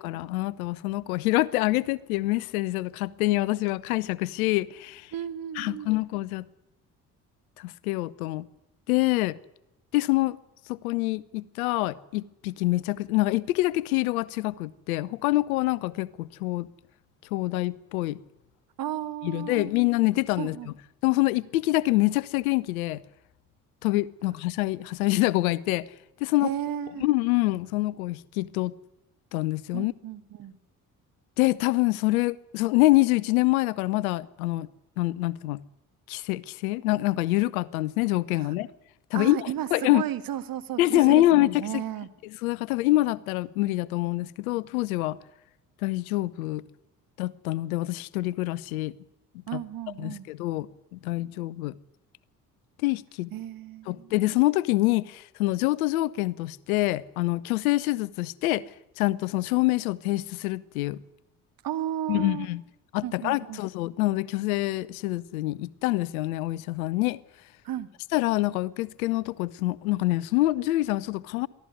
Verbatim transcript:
から、あなたはその子を拾ってあげてっていうメッセージだと勝手に私は解釈し、うんうんあ、この子をじゃあ助けようと思って、で、その、そこにいた一匹めちゃくちゃ、なんか一匹だけ毛色が違くって、他の子はなんか結構兄、兄弟っぽいあ色でみんな寝てたんですよ。でもその一匹だけめちゃくちゃ元気で飛び、なんかはしゃい、はしゃいでた子がいて、で、そあ、への、え。うんうん、その子を引き取ったんですよね。うんうんうん。で、多分それ、そうね、にじゅういちねんまえだからまだ、あの、なん、なんていうのかな、規制、規制なん、なんか緩かったんですね、条件がね。多分ああ、今、今すうん、ごい、そうそうそう、ですよね、今厳しいですもんめちゃくちゃ、ね。そうだから多分今だったら無理だと思うんですけど、当時は大丈夫だったので、私一人暮らしうんうだったんですけんど、大丈夫で引きうん。取って、で、その時に、その譲渡条件として、あの、去勢手術して、ちゃんとその証明書を提出するっていう、ああうんうんうー、ん、あっうんうんたから、そううん。そう、なので、去勢手術に行ったんですよね、お医者さんに。うん。したら、なんか受付のとこで、その、なんかね、その獣医さんはちょっと変わ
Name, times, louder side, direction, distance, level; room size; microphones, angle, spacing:
voice 1, 0.0-5.1 5.6-6.5 7.6-8.4 8.9-9.4 9.9-10.4 10.7-16.7 17.3-18.2 19.2-20.6 21.0-23.0 23.8-25.9 26.2-26.5 27.0-28.7 29.3-29.9 31.4-34.7 35.0-35.6 36.1-38.7 39.1-40.0 40.8-41.8 42.2-45.2 45.8-46.6 47.2-48.9 49.5-49.6 50.0-51.7 52.8-53.3 53.9-58.6 59.0-61.0 62.1-62.6 62.9-67.2 68.1-71.5, left 18 dB, 70° left, 0.8 m, -26 dB
voice 2, 5.1-5.9 18.8-19.7 20.4-20.7 26.4-27.1 29.7-30.6 38.3-38.5 39.1-42.1 49.5-50.3 53.3-54.1 61.6-62.5 63.0-63.6 67.6-67.9, right 11 dB, 50° right, 1.7 m, -34 dB
23.0 x 15.0 x 9.4 m
figure-of-eight pair, 45°, 45 cm